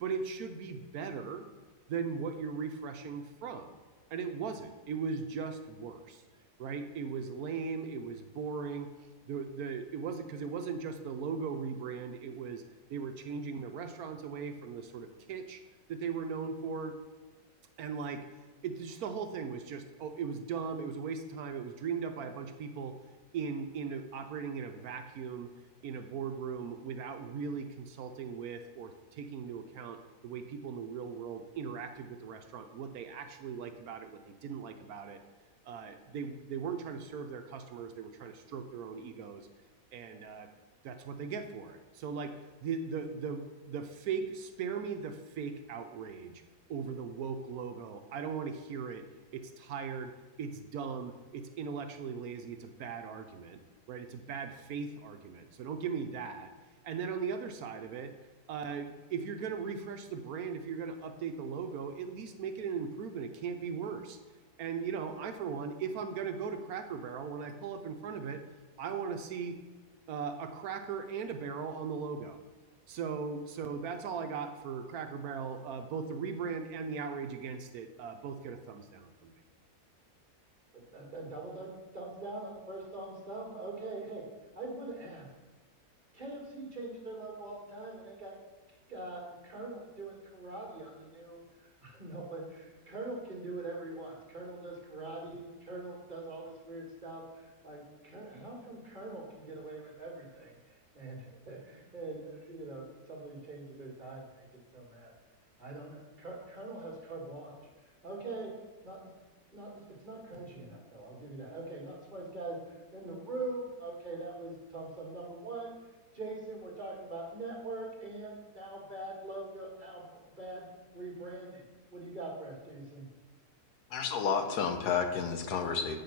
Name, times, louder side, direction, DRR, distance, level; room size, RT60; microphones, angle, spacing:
voice 1, 0.0-1.5 1.9-3.7 4.1-6.2 6.6-12.6 12.9-15.6 15.9-17.0 17.8-23.0 23.3-25.5 25.8-35.2 35.6-39.5 39.9-40.5 40.8-42.3 42.6-46.4 46.7-49.0 49.3-50.1 50.4-53.6 53.9-56.5 56.8-58.1 58.5-64.2 64.6-68.4 68.8-69.6 70.1-72.4 72.9-79.3, right 6 dB, 70° right, 7 dB, 1.1 m, -38 dB
voice 2, 80.7-84.2 84.6-85.3 86.1-88.4 88.9-105.1 105.6-107.5 107.8-108.5 108.8-109.1 109.5-115.7 116.1-120.7 120.9-121.7 121.9-123.1, right 2 dB, 30° right, -3 dB, 1.9 m, -43 dB
voice 3, 123.9-126.0, left 6 dB, 80° left, 6 dB, 1.4 m, -31 dB
8.4 x 5.2 x 5.8 m, 1.3 s
omnidirectional pair, 1.7 m